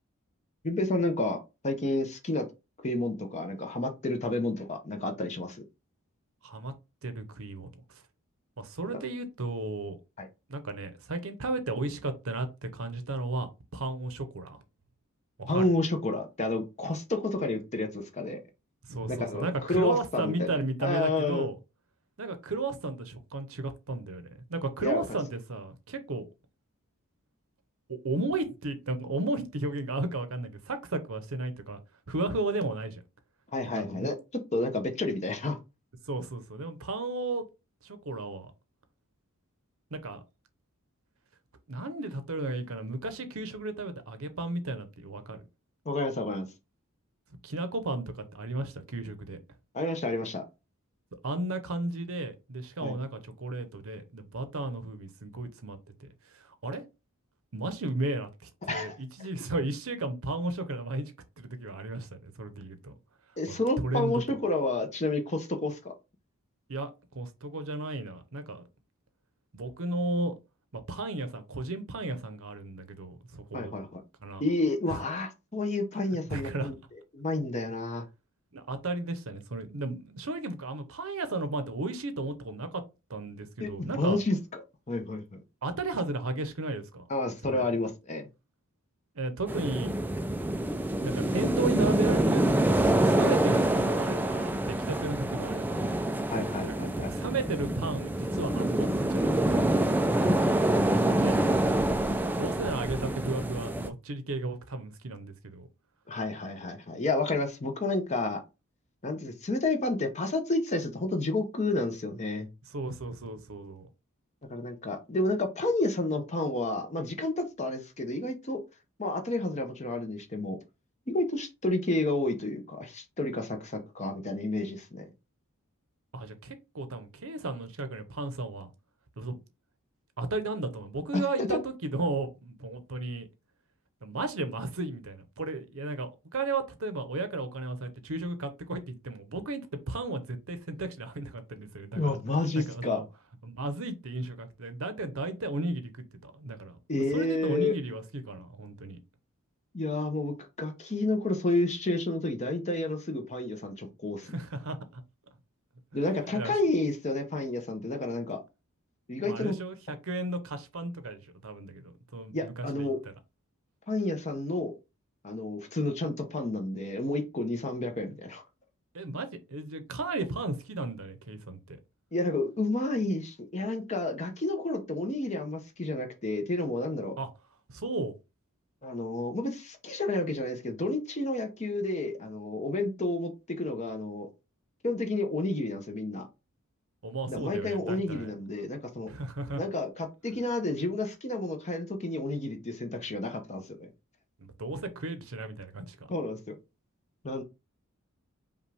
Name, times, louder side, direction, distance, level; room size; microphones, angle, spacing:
voice 1, 0.6-1.4 1.6-2.5 2.8-5.6 10.2-10.3 15.5-18.4 19.1-21.5 24.8-25.0 33.5-35.6 45.8-46.5 49.7-50.4 52.8-53.0 58.7-59.0 63.4-65.9 73.5-74.0 74.4-76.7 77.1-78.0 83.6-84.6 84.9-85.4 87.1-88.3 96.3-97.1 106.1-108.4 109.0-112.5 114.5-118.6 119.0-120.6 121.1-125.0 131.1-131.6 141.9-143.0 146.9-147.7 149.7-154.3 155.9-158.4 159.1-159.6 162.3-163.0 163.9-164.7 165.2-168.4 172.1-177.2 178.8-184.3 184.8-186.3 187.3-189.1 189.5-193.9 196.1-196.6 197.2-197.4, left 2 dB, 30° left, 0.8 m, -30 dB
voice 2, 7.0-7.7 8.6-10.0 10.5-12.5 12.7-14.6 15.4-15.7 18.9-21.6 22.2-26.3 27.9-31.8 32.1-33.0 33.7-34.1 36.1-37.5 37.8-38.5 39.9-40.2 41.7-45.4 47.4-49.4 51.2-56.9 57.5-61.1 61.4-62.9 63.5-63.6 63.8-64.2 66.7-66.9 67.1-68.6 69.5-70.4 70.7-73.7 74.2-74.4 74.9-75.0 76.3-76.7 78.5-82.7 83.1-84.2 85.6-87.0 87.4-87.6 89.1-90.0 91.0-95.9 96.6-100.5 101.1-101.4 102.2-105.7 106.9-107.0 112.7-113.9 126.1-128.7 129.2-129.4 130.2-133.3 134.0-142.2 142.6-143.0 143.4-145.9 146.2-149.0 154.2-155.0 156.3-156.5 159.2-163.1 168.9-171.8 177.2-177.3 177.7-178.1 187.0-188.3 189.1-189.6 194.4-196.0, right 2 dB, 70° right, 0.8 m, -34 dB
sound 1, 89.5-103.9, right 1 dB, 10° right, 0.3 m, -26 dB
5.3 x 2.4 x 3.4 m
head